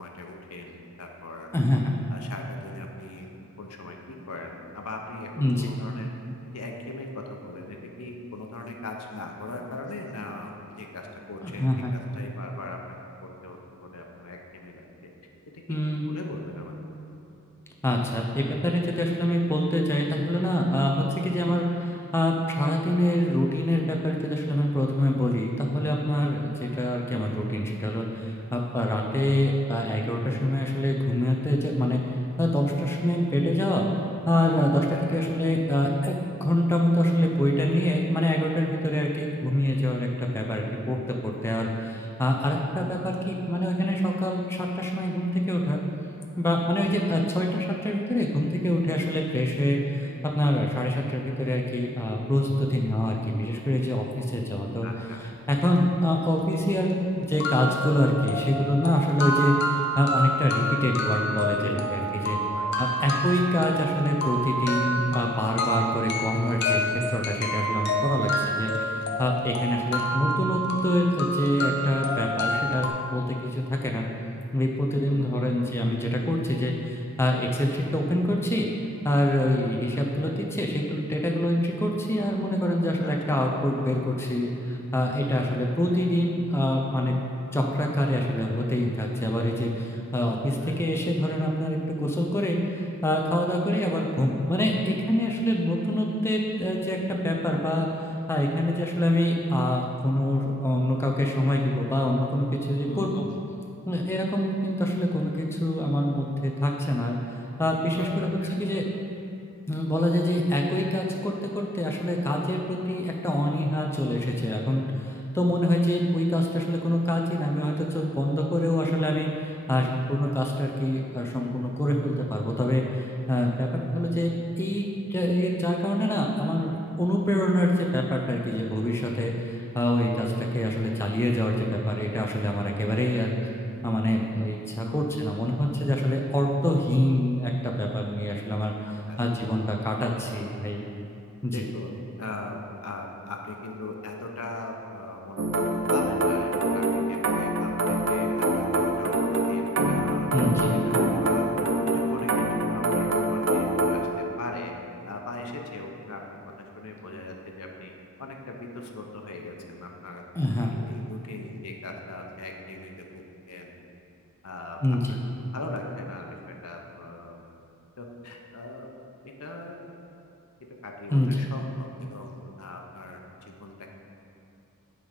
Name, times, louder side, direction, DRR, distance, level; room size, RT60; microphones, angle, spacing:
voice 1, 0.0-1.5 2.1-3.3 3.6-6.1 6.5-12.8 13.2-14.9 15.5-15.6 16.1-16.7 34.9-35.3 46.8-47.2 54.8-55.2 61.6-63.0 63.6-63.7 68.1-68.3 75.1-75.6 83.0-83.1 89.9-90.7 102.9-103.3 108.0-108.5 134.8-135.2 138.8-139.2 141.5-145.6 145.9-150.3 150.9-151.5 152.1-154.7 155.0-157.9 158.2-160.2 160.7-163.7 164.4-165.2 165.5-167.4 168.0-168.9 169.2-169.8 170.8-173.9, left 2 dB, 85° left, 2 dB, 0.8 m, -39 dB
voice 2, 1.5-1.9 5.4-5.7 11.4-11.9 15.7-16.1 17.8-33.8 34.3-45.8 46.4-54.9 55.5-62.4 62.8-66.8 67.1-74.0 74.5-78.7 79.0-87.1 87.5-103.1 103.9-108.8 109.7-124.3 124.6-133.5 133.8-140.8 141.4-141.7 150.3-150.8 160.3-160.8 164.8-165.2 171.1-171.4, left 1 dB, 10° left, 0 dB, 0.5 m, -26 dB
sound 1, 56.4-56.5 56.9-57.0 57.4-72.9, equal, 50° left, 0.7 m, -28 dB
sound 2, 145.4-154.1, right 1 dB, 55° right, 0.6 m, -25 dB
10.5 x 4.0 x 5.1 m, 2.7 s
head